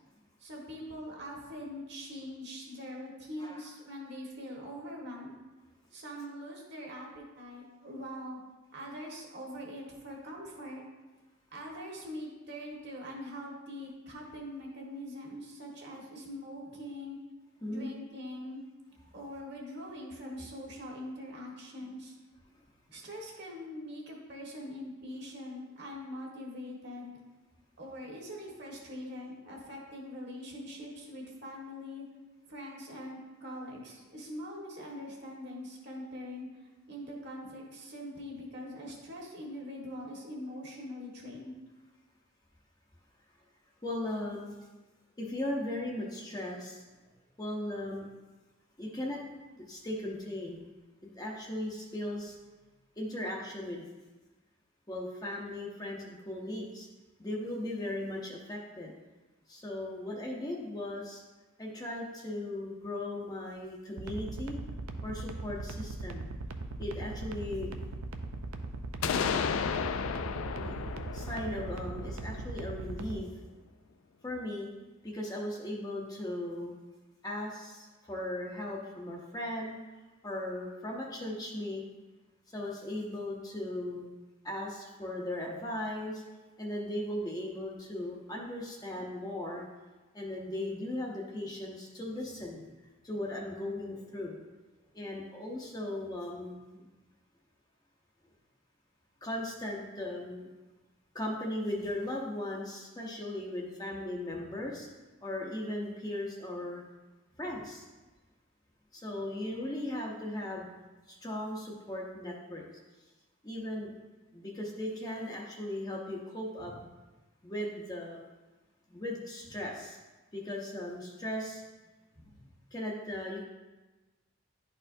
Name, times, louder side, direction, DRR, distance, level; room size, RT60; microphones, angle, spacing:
voice 1, 0.4-5.3 5.9-8.4 8.7-10.8 11.5-17.2 17.7-18.6 19.1-22.2 22.9-27.1 27.8-32.0 32.5-41.5 104.3-104.6 116.7-116.8 122.2-122.3, left 1 dB, 55° right, -2 dB, 1.5 m, -43 dB
voice 2, 17.6-17.9 43.8-44.5 45.2-46.8 47.4-48.1 48.8-49.2 49.5-50.6 51.1-52.4 53.0-53.8 54.9-56.9 57.2-58.9 59.5-61.2 61.6-64.6 65.0-66.3 66.8-67.8 70.5-70.7 71.1-73.3 74.2-74.7 75.0-76.8 77.2-79.8 80.2-81.8 82.5-84.1 84.4-86.2 86.6-89.6 90.1-92.7 93.0-94.3 94.9-96.9 99.2-100.5 101.1-104.9 105.2-106.8 107.4-107.8 108.9-110.7 111.1-112.7 113.4-113.9 114.3-116.7 117.4-118.2 118.9-120.0 120.3-121.6 122.2-122.3 122.7-123.4, left 1 dB, 20° left, -2 dB, 0.7 m, -37 dB
sound 1, 64.0-73.2, right 3 dB, 75° right, 0.5 m, -39 dB
sound 2, 69.0-72.8, left 6 dB, 70° left, 0.3 m, -34 dB
11.0 x 4.3 x 2.6 m, 1.2 s
head